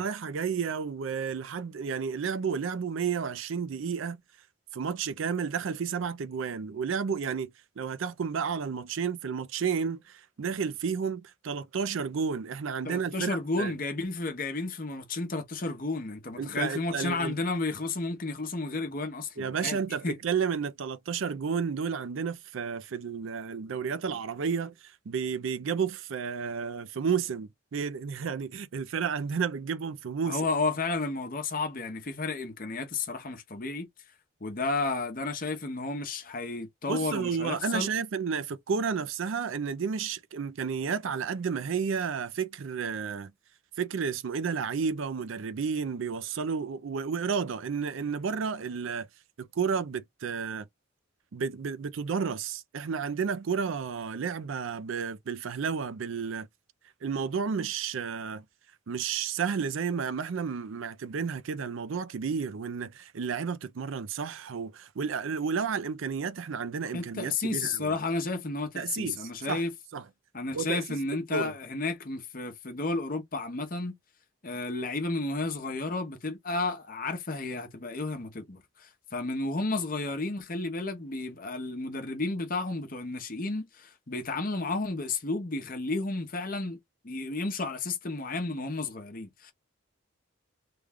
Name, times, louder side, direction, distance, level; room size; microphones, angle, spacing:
voice 1, 0.0-4.2 4.7-13.7 16.4-17.4 19.4-30.4 36.9-43.3 43.8-49.1 49.4-50.7 51.3-56.5 57.0-58.4 58.9-67.9 68.8-69.6 69.9-70.0 70.5-71.0 71.3-71.5, right 6 dB, 70° right, 0.4 m, -32 dB
voice 2, 12.8-20.2 30.3-33.9 34.4-37.9 66.9-69.7 70.3-73.9 74.4-86.8 87.0-89.5, left 3 dB, 40° left, 0.8 m, -32 dB
3.2 x 2.3 x 3.5 m
head